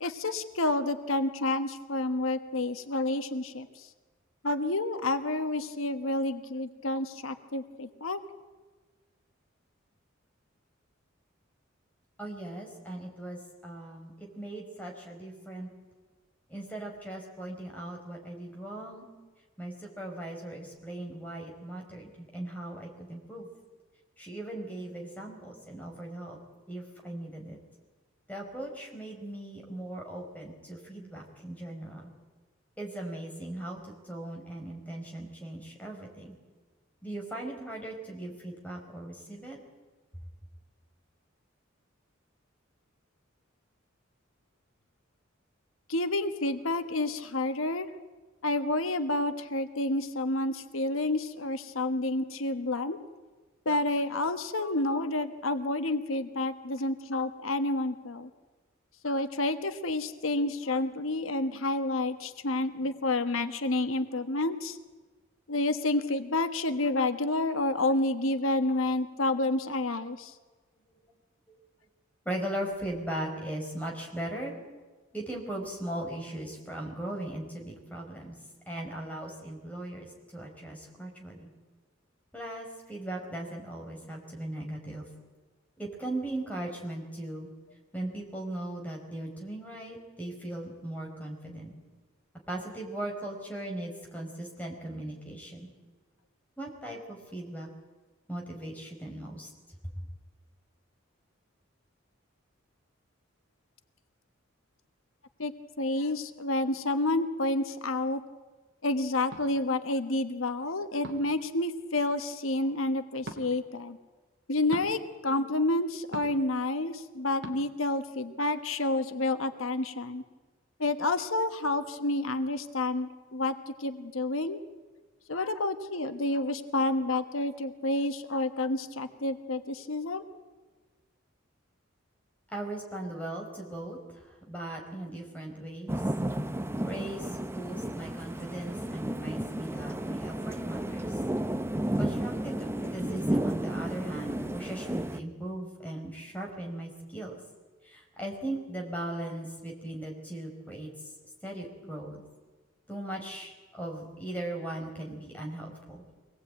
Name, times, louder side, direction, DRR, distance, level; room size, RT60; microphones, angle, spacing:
voice 1, 0.0-3.9 4.4-8.2 45.9-47.9 48.4-53.0 53.6-58.3 59.0-64.8 65.5-70.3 105.4-105.5 105.8-108.2 108.8-114.0 114.5-120.2 120.8-124.6 125.3-130.3, left 2 dB, 90° left, 9 dB, 1.2 m, -29 dB
voice 2, 12.2-15.7 16.5-19.1 19.6-23.5 24.2-26.4 26.7-27.6 28.3-32.1 32.8-36.3 37.0-39.6 70.8-70.9 71.5-71.6 72.2-74.5 75.1-78.3 78.6-81.5 82.3-85.1 85.8-87.5 87.9-91.7 92.5-95.7 96.6-97.7 98.3-99.5 132.5-136.0 136.8-141.2 142.0-147.3 147.8-150.9 151.4-152.2 152.9-156.0, right 1 dB, 5° left, 0 dB, 4.8 m, -38 dB
sound 1, 109.3-109.5 111.0-111.4 113.2-113.4 114.7-114.9 116.1-116.4 117.4-117.6, right 1 dB, 55° right, 3.1 m, -40 dB
sound 2, 135.9-145.2, right 1 dB, 10° right, 0.7 m, -32 dB
24.0 x 18.5 x 9.0 m, 1.3 s
head